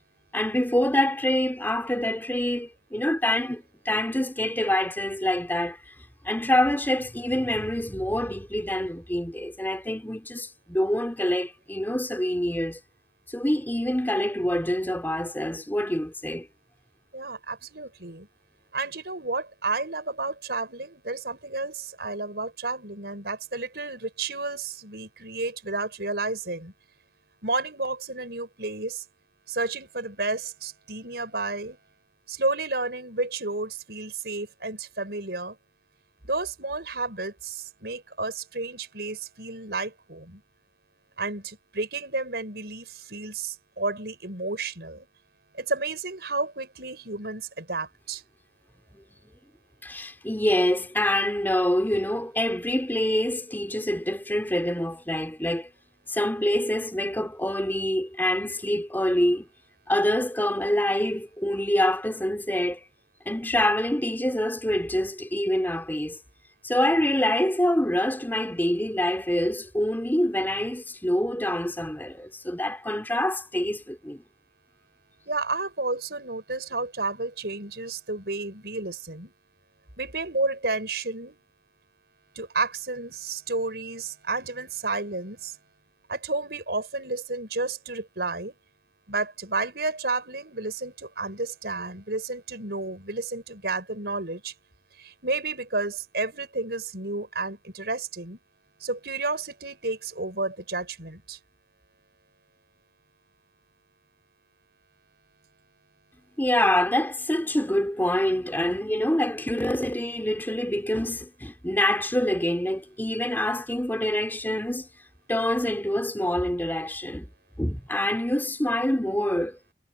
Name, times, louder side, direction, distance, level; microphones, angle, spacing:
voice 1, 0.3-5.8 6.2-12.8 13.3-16.5 49.8-55.7 56.1-59.5 59.9-62.8 63.3-66.2 66.6-74.2 106.4-114.9 115.3-117.3 117.6-119.7, left 1 dB, 10° left, 4.0 m, -26 dB
voice 2, 17.1-18.3 18.7-26.7 27.4-29.0 29.5-31.8 32.3-35.6 36.2-40.4 41.2-45.1 45.5-48.2 75.3-79.3 80.0-81.4 82.3-85.6 86.1-88.5 89.1-94.5 95.0-98.4 98.8-101.4, right 3 dB, 65° right, 5.7 m, -31 dB
head